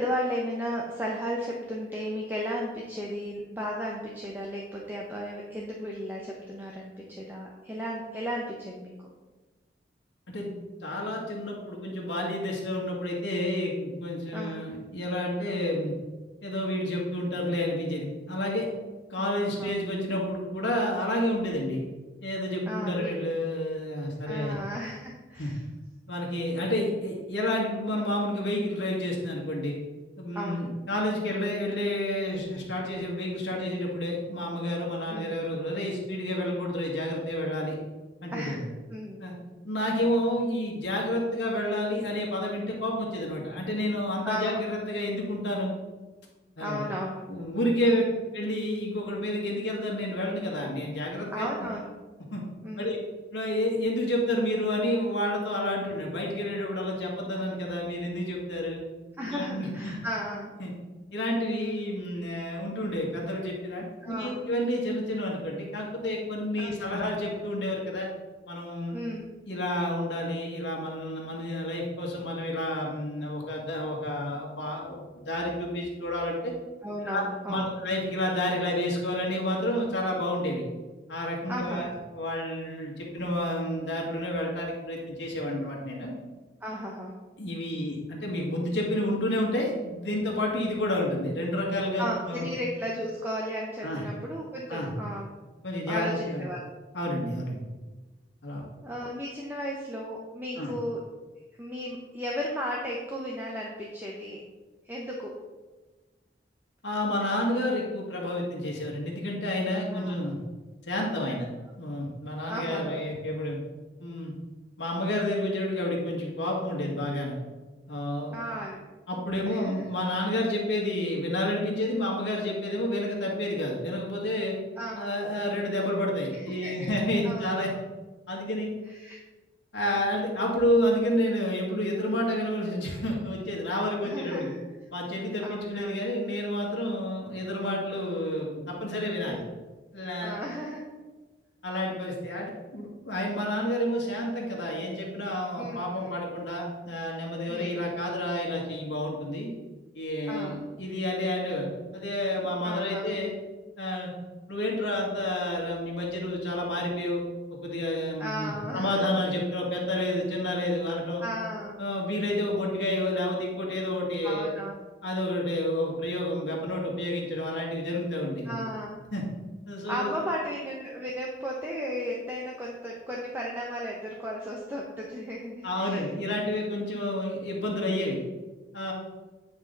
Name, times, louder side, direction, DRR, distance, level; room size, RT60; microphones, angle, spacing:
voice 1, 0.0-8.9 14.3-14.6 19.1-19.8 22.7-23.1 24.2-25.6 26.7-27.0 30.3-30.7 35.1-35.4 38.3-39.2 44.2-44.6 46.6-47.2 47.8-48.0 51.3-52.0 52.6-53.0 59.2-60.5 64.0-64.5 66.6-67.0 68.9-69.3 76.8-77.7 81.5-81.9 86.6-87.1 92.0-95.3 95.9-96.6 98.8-101.0 101.6-104.4 104.8-105.3 109.9-110.1 112.4-113.0 118.3-118.8 119.5-119.9 124.8-125.2 126.5-126.9 127.2-127.7 128.9-129.1 129.9-130.0 134.0-134.5 135.4-136.0 139.2-139.4 140.2-140.8 145.6-146.1 147.5-147.8 150.3-150.7 152.6-153.1 158.2-159.1 161.2-161.8 164.2-164.8 168.4-169.0 169.9-176.0, equal, 10° right, -3 dB, 0.8 m, -35 dB
voice 2, 10.8-15.9 16.4-18.7 19.1-21.8 22.2-24.6 25.4-25.5 26.1-29.8 30.2-37.8 38.2-38.6 39.2-39.3 39.6-45.8 46.6-46.8 47.3-48.0 48.3-51.5 52.3-52.4 52.8-53.0 53.3-58.8 59.2-59.9 60.6-60.7 61.1-68.1 68.5-69.0 69.5-76.5 77.0-77.2 77.5-80.6 81.1-86.1 87.4-92.5 93.8-94.0 94.7-94.9 95.6-96.5 96.9-97.6 98.4-98.6 100.6-100.7 106.8-110.4 110.9-111.5 111.8-113.6 114.0-114.3 114.8-117.4 117.9-118.4 119.1-124.6 124.9-127.7 128.3-128.7 129.7-134.5 134.9-139.4 139.9-140.4 141.6-149.5 149.9-153.3 153.8-154.1 154.5-157.2 157.5-161.2 161.8-164.5 165.0-168.6 169.1-169.2 169.7-170.2 175.6-178.2 178.7-178.9, left 1 dB, 85° left, -2 dB, 1.8 m, -30 dB
9.3 x 5.3 x 4.0 m, 1.2 s
head